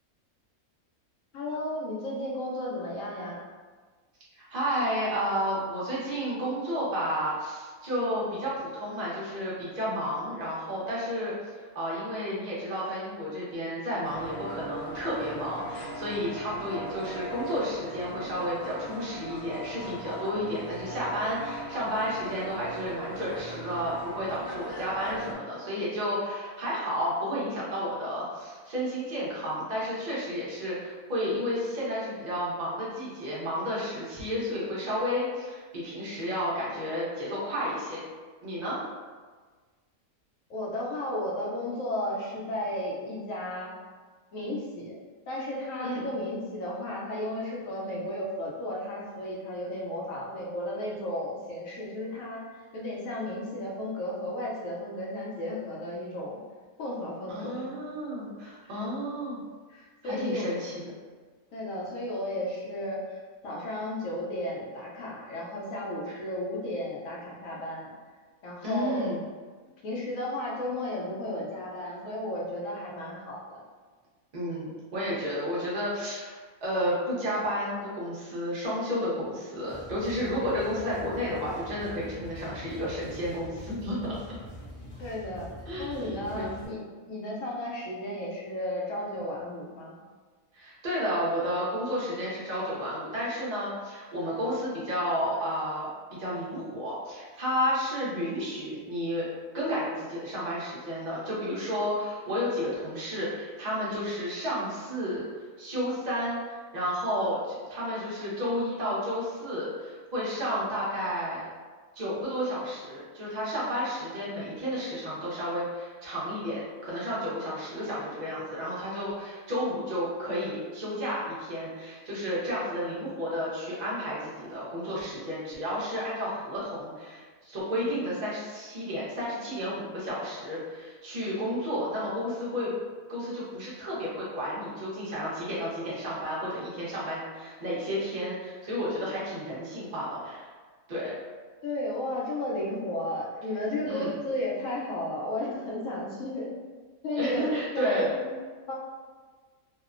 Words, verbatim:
Hello，你最近工作怎么样呀？嗨，呃，我最近工作吧，就比较普通嘛，就是比较忙，然后但是，呃，因为你也知道，在英国这边再忙也不可能特别忙，所以差不多也就是工作时间会稍微比较充实一点，事情比较多一点，但是下班、上班时间都还是蛮准时的，不会导致我加班什么的，所以也就还好，不会影响到我的身心健康，但是确实也是会，因为现在是比较忙的季节、忙的时期，所以会稍微比平时要感觉节奏快一些。你呢？我的话，我的工作是在一家民企，但是它这个嗯民企的话，它因为是和美国有合作，它所以它有点模仿美国的那种形式，就是它有点像民企的风格和外企的风格相结合的一种混合风格。啊哦，还挺所以我神奇的。对的，所以我也是早上九点打卡，然后下午是五点打卡下班，然后嗯平时的话周末也不会有加班，所以我觉得还蛮好的。嗯，我也觉得，我觉得，呃，不加班的公司，双休的公司，尤其是如果这公司在国内的话，就真的可以称得上是一个神仙公司。对的，那你呢？对。你你的上班时间也是朝九晚五吗？对的，我的工作时间是朝九晚五，但是呢，我们公司比较呃比较灵活，它是允许你更改你自己的上班时间的。就比如说，我有几个同事，他们就是上四休三，然后他们就是周一到周四会上大概九个多小时，就是他上班时间每一天的时长都稍微长一点，可能上九个小时、十个小时这个样子，然后他就周五就可以休假一天，就是这样子的灵活的去安排自己的工作时间，只要是按照合同所规定的三十七点三十七点五个小时去工作，那么公司会公司就不是特别会管你究竟想要几点到几点上班，或者一天上班哪些天，所以我觉得还挺人性化的。对。对，哇，这么灵活，你们这个公嗯，司也太好了，我也很想去。所以你们是对。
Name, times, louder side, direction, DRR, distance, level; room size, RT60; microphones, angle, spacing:
voice 1, 1.3-3.4 40.5-43.7 44.3-44.9 45.3-52.4 52.7-56.4 56.8-57.7 58.6-58.7 59.7-60.5 61.5-67.9 68.4-69.1 69.8-73.6 85.0-85.5 85.8-86.8 87.1-90.0 141.6-146.5 147.0-148.3 148.7-148.8, left 1 dB, 70° left, -4 dB, 1.0 m, -33 dB
voice 2, 4.3-38.0 38.4-38.8 45.8-46.1 57.3-59.4 60.0-60.8 68.6-69.2 74.3-84.2 85.7-86.7 90.5-95.9 96.2-99.3 99.5-105.3 105.6-111.4 111.9-132.7 133.1-140.5 140.9-141.1 143.9-144.1 147.2-148.1, equal, 40° right, -7 dB, 0.7 m, -32 dB
sound 1, 14.0-25.3, right 1 dB, 85° left, 1.2 m, -39 dB
sound 2, 79.6-86.7, left 1 dB, 40° left, 0.5 m, -44 dB
2.8 x 2.0 x 2.4 m, 1.4 s
omnidirectional pair, 1.5 m